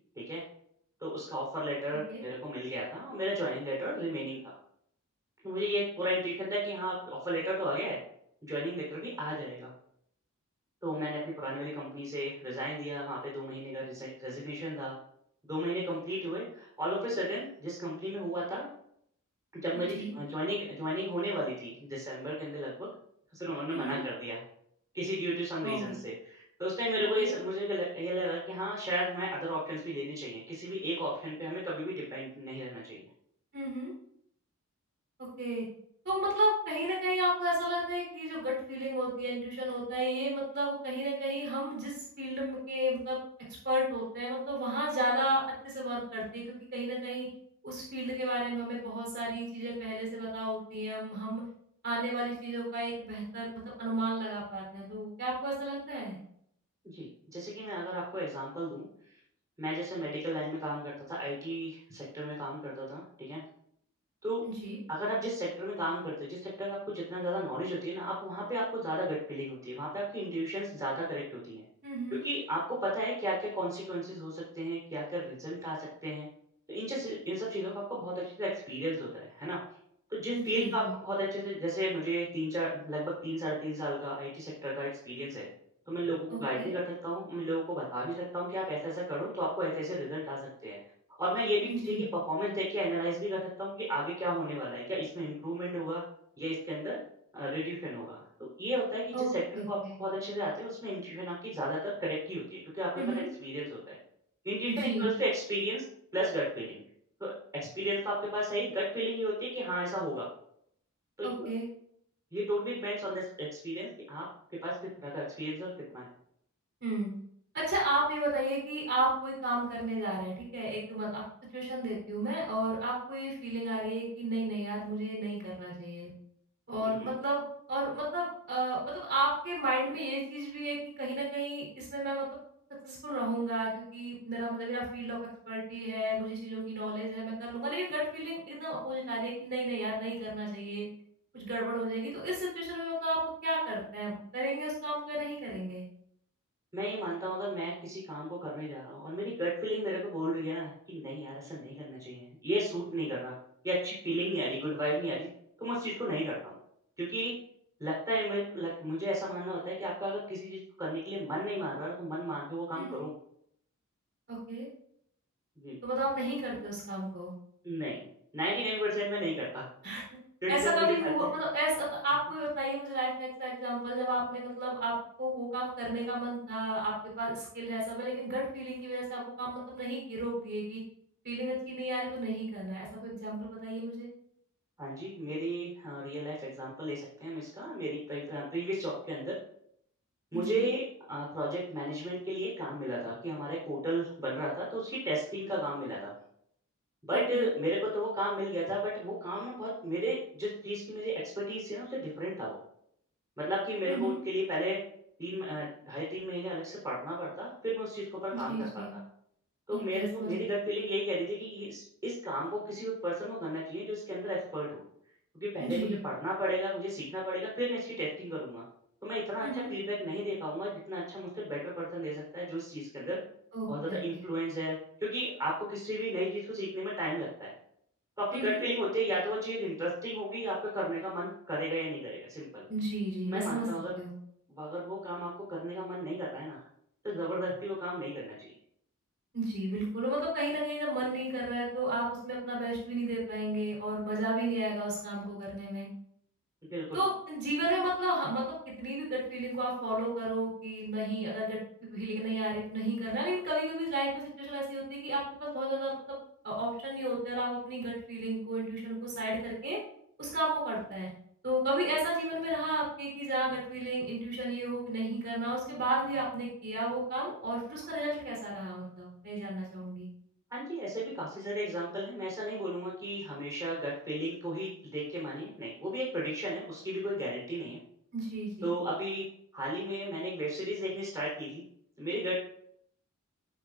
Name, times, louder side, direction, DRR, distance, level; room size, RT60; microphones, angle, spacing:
voice 1, 1.0-4.5 5.4-8.0 8.4-9.7 10.8-14.9 15.4-18.7 19.6-22.9 23.3-24.4 24.9-33.0 56.8-58.9 59.6-63.4 64.2-64.4 64.9-71.6 72.2-76.3 76.7-79.6 80.1-85.5 85.9-90.8 91.2-96.0 96.4-97.0 97.3-104.0 104.4-105.8 106.1-106.8 107.2-110.3 111.2-111.5 112.3-114.3 114.6-116.1 126.8-127.1 146.7-153.3 153.6-155.3 155.6-156.6 157.0-157.3 157.8-163.1 165.6-165.8 167.6-168.0 168.3-169.7 170.4-171.3 184.8-189.4 190.3-190.8 191.1-196.1 197.0-202.6 203.4-204.8 205.2-208.8 209.7-214.8 215.3-218.6 219.0-223.2 223.7-227.5 228.2-232.6 233.2-234.0 234.5-236.7 237.0-238.5 246.7-247.0 270.5-277.8 278.6-279.2 279.5-281.6 282.0-282.3, equal, 15° right, -4 dB, 4.1 m, -34 dB
voice 2, 23.7-24.0 25.6-25.9 27.2-27.3 33.5-33.9 35.2-35.7 36.0-43.2 43.6-47.3 47.6-51.4 51.8-56.2 64.4-64.8 71.8-72.2 80.3-80.9 86.3-86.8 91.7-92.0 99.1-100.0 102.9-103.3 104.7-105.1 111.2-111.6 116.8-117.1 117.5-121.2 121.5-126.1 126.7-127.4 127.7-132.3 132.8-135.2 135.5-140.9 141.3-145.8 162.7-163.0 164.3-164.7 165.8-167.3 169.8-170.0 170.5-180.8 181.2-184.1 190.3-190.7 197.1-197.4 203.9-204.2 208.3-208.9 209.7-210.5 215.6-216.0 219.4-219.7 223.5-224.2 228.3-228.6 232.7-233.7 233.9-234.1 239.3-245.9 246.9-256.0 256.4-259.8 260.2-261.1 261.4-270.1 278.1-278.7, right 1 dB, 50° right, -2 dB, 4.0 m, -33 dB
11.5 x 10.5 x 2.6 m, 0.67 s
head